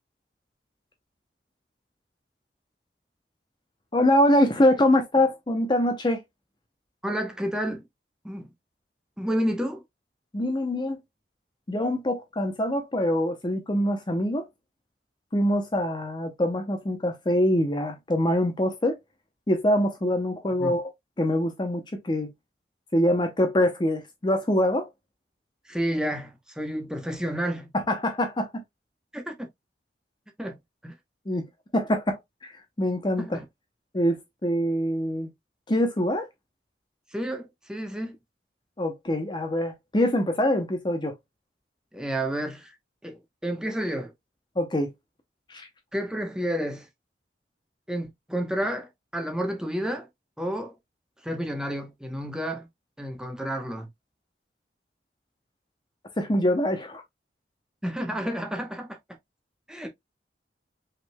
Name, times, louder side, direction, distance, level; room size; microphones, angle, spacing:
voice 1, 3.9-6.2 10.3-11.0 11.7-14.5 15.3-19.0 19.5-20.9 21.2-22.3 22.9-24.9 27.7-28.5 31.3-31.4 31.7-33.4 33.9-35.3 35.7-36.3 38.8-41.1 44.6-44.9 45.5-45.7 56.2-57.0, left 1 dB, 25° left, 0.7 m, -24 dB
voice 2, 7.0-7.8 8.2-8.5 9.2-9.8 20.6-20.7 25.7-27.7 29.1-29.5 30.4-30.6 30.8-30.9 33.2-33.4 37.1-38.2 41.9-42.7 43.0-44.1 45.9-46.9 47.9-50.1 50.4-50.8 51.2-52.7 53.0-53.9 57.8-59.0 59.7-59.9, equal, 5° right, 0.9 m, -30 dB
5.5 x 3.7 x 2.2 m
head